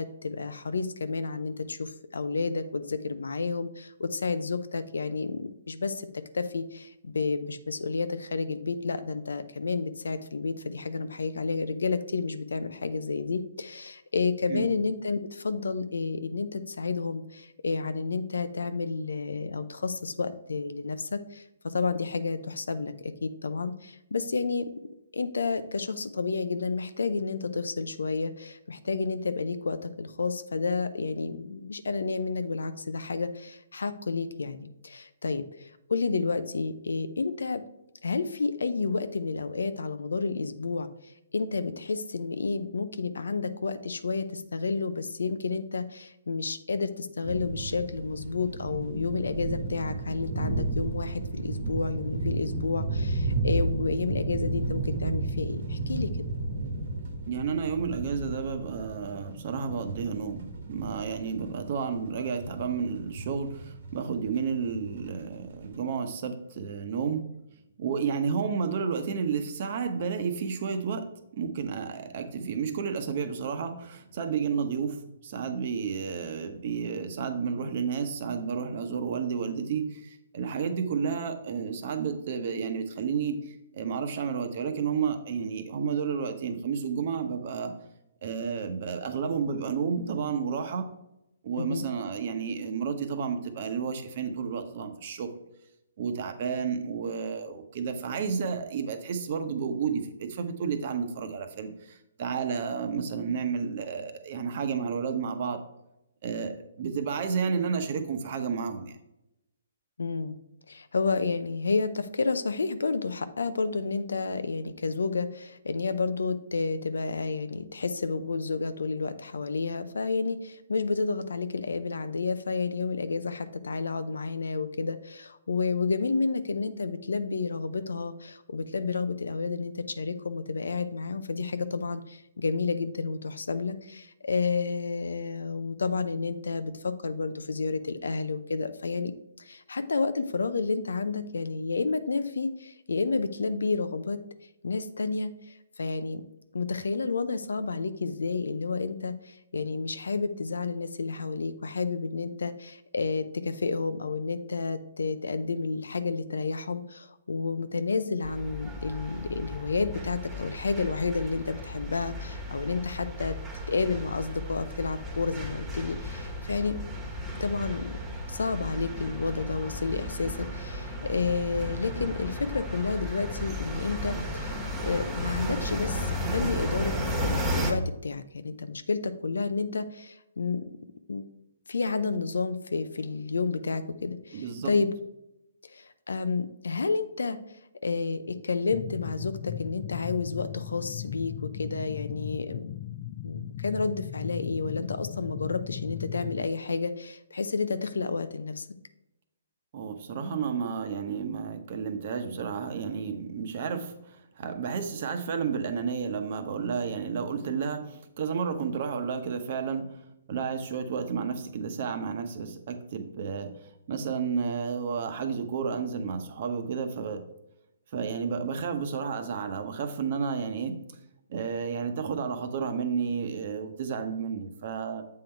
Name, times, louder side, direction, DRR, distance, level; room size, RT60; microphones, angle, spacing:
voice 1, 0.0-6.1 6.3-24.7 25.1-37.6 38.0-56.1 91.6-91.9 110.0-110.4 110.7-144.2 144.6-146.2 146.5-163.4 163.7-166.8 167.4-167.9 168.3-176.9 177.2-180.7 181.1-181.2 181.7-184.9 185.6-192.7 193.2-198.7, left 4 dB, 85° left, 12 dB, 0.6 m, -30 dB
sound 1, 47.2-65.7, right 2 dB, 65° right, 1.2 m, -33 dB
voice 2, 57.3-67.2 67.8-71.0 71.4-87.7 88.2-90.8 91.4-95.3 96.0-105.6 106.2-108.9 184.3-184.7 199.7-210.0 210.3-217.2 217.9-220.8 221.3-225.0, right 6 dB, 50° right, 7 dB, 0.9 m, -31 dB
sound 2, 158.2-177.7, left 1 dB, 15° right, 1.3 m, -34 dB
sound 3, 188.7-196.5, left 12 dB, 40° left, 0.5 m, -37 dB
7.5 x 3.8 x 4.5 m, 0.85 s
hypercardioid pair, 145°, 0 cm